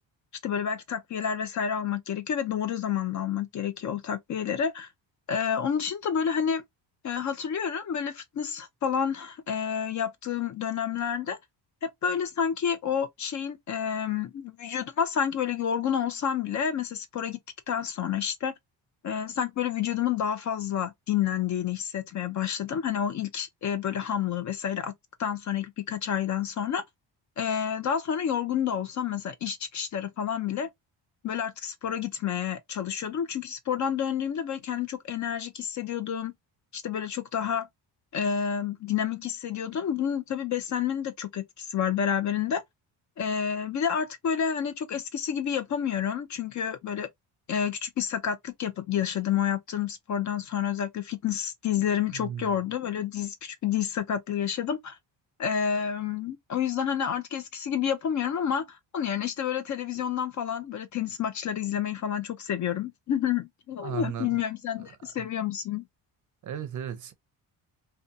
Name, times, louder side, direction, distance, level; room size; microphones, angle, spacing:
voice 1, 0.4-4.9 5.3-6.6 7.0-11.4 11.8-17.4 17.7-18.5 19.0-24.9 25.2-26.8 27.4-30.7 31.2-36.3 36.7-37.7 38.1-42.6 43.2-47.1 47.5-55.0 55.4-65.8, left 8 dB, 45° left, 0.4 m, -29 dB
voice 2, 52.1-52.6 63.8-64.4 66.4-67.1, right 9 dB, 45° right, 0.5 m, -35 dB
2.5 x 2.2 x 2.5 m
cardioid pair, 125°, 43 cm